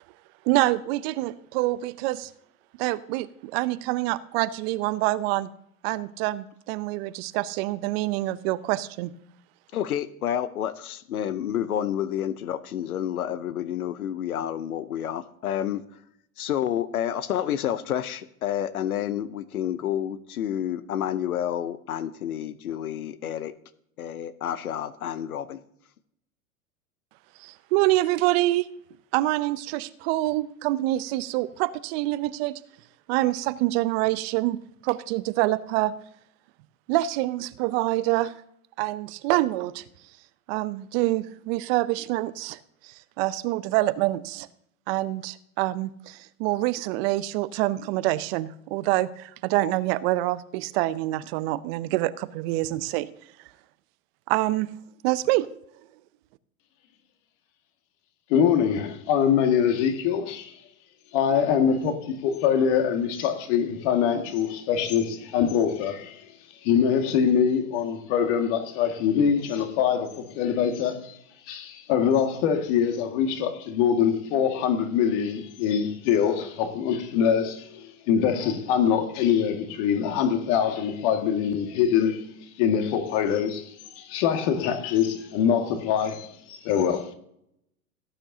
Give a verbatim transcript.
No, we didn't, Paul, because they we only coming up gradually one by one, and um, then we were discussing the meaning of your question. Okay, well, let's um, move on with the introductions and let everybody know who we are and what we are. Um, so uh, I'll start with yourself, Trish, uh, and then we can go to Emmanuel, Anthony, Julie, Eric, uh, Ashard and Robin. Morning, everybody. Uh, my name's Trish Paul, company Sea Salt Property Limited. I'm a second generation property developer, lettings provider and landlord. Um, do refurbishments, uh, small developments and um, more recently short-term accommodation, although I don't know yet whether I'll be staying in that or not. I'm going to give it a couple of years and see. Um, that's me. Good morning, I'm Manuel Ezekiel. I am a property portfolio and restructuring and financial specialist and author. You may have seen me on programmes like Sky T V, Channel five or Property Elevator. Over the last thirty years, I've restructured more than four hundred million in deals, helping entrepreneurs, investors unlock anywhere between one hundred thousand and five million in hidden in their portfolios, slash their taxes and multiply their wealth.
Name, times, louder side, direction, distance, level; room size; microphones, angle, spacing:
voice 1, 0.5-2.3 2.8-5.5 5.8-9.1 27.4-28.7 29.1-32.6 33.1-36.0 36.9-38.3 38.8-39.8 40.5-44.5 44.9-53.1 54.3-54.7 55.0-55.5, right 17 dB, 45° right, 0.6 m, -26 dB
voice 2, 9.7-15.8 16.4-23.5 24.0-25.6, left 10 dB, 80° left, 0.8 m, -29 dB
voice 3, 58.3-60.5 61.1-66.3 66.6-71.1 71.5-82.3 82.6-87.1, left 8 dB, 50° left, 2.0 m, -24 dB
17.5 x 8.9 x 2.8 m
hypercardioid pair, 100°, 43 cm